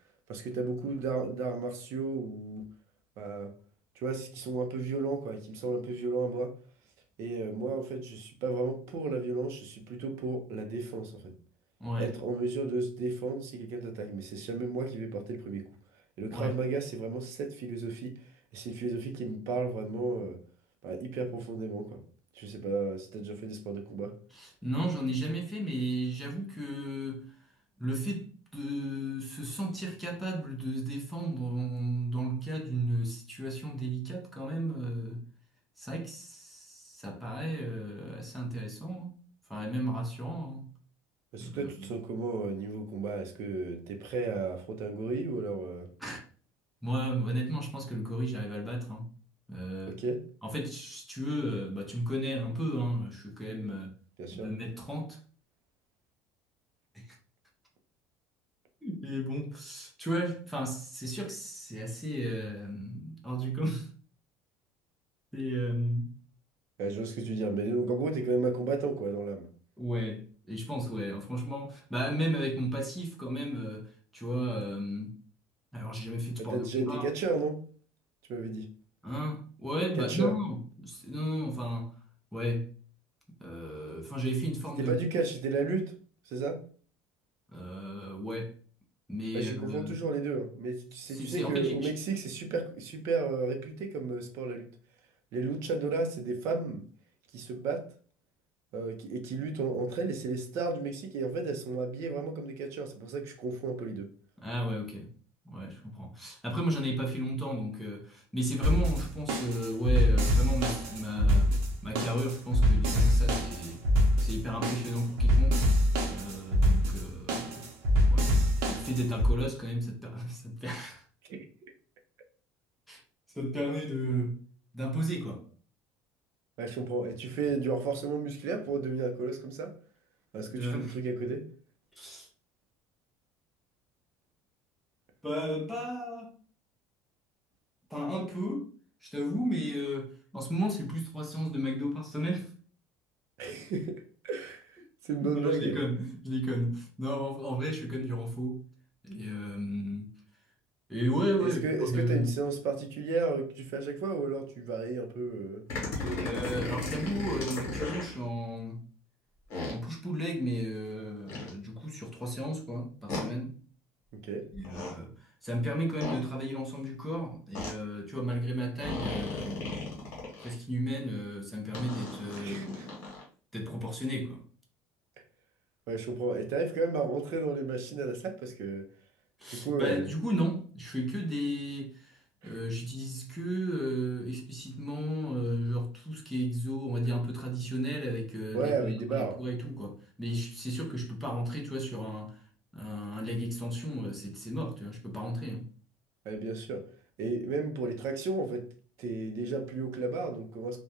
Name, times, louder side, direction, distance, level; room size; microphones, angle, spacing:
voice 1, 0.3-2.7 3.2-3.5 4.0-6.5 7.2-11.3 12.0-15.7 16.2-18.2 18.5-20.4 20.8-22.0 22.3-24.1 41.3-45.9 49.9-50.2 54.2-54.5 66.8-69.5 76.4-77.6 78.3-78.7 80.0-80.3 84.8-85.9 86.3-86.6 89.3-94.7 95.3-96.9 97.3-97.8 98.7-104.1 121.3-121.5 126.6-129.7 130.3-131.5 143.4-145.8 151.4-155.7 156.0-156.5 164.2-164.5 172.4-172.9 175.9-178.9 179.5-180.1 182.4-182.6 188.5-189.4 196.2-196.9 197.2-198.7 199.0-200.8, right 3 dB, 55° right, 0.5 m, -33 dB
voice 2, 11.8-12.2 16.3-16.6 24.3-27.3 27.8-35.2 35.8-39.1 39.5-40.7 41.4-42.0 46.0-46.2 46.8-49.1 49.5-50.0 50.4-53.9 54.3-55.2 56.9-57.2 58.8-63.9 65.3-66.1 69.8-75.1 75.7-77.1 79.0-82.0 82.3-82.7 83.4-84.9 87.5-88.5 89.1-90.0 91.1-91.9 104.4-105.1 105.5-111.5 111.8-113.8 114.2-117.7 118.1-118.3 118.7-121.0 122.9-123.0 123.3-124.4 124.7-125.4 130.5-131.0 132.0-132.3 135.2-136.3 137.9-138.7 139.0-142.5 145.2-148.6 149.0-150.1 150.9-152.3 156.2-158.8 159.7-163.6 164.5-169.6 170.4-172.8 173.5-174.4 179.4-192.5 192.7-195.7, equal, ahead, 0.5 m, -34 dB
sound 1, 108.6-119.3, equal, 85° right, 0.7 m, -25 dB
sound 2, 155.7-158.2 159.5-159.8 161.3-161.5 163.1-163.3 164.5-164.9 166.0-166.2 167.5-167.7 168.8-170.5 171.7-173.2, left 2 dB, 60° left, 1.0 m, -36 dB
2.3 x 2.1 x 2.8 m
cardioid pair, 150°, 6 cm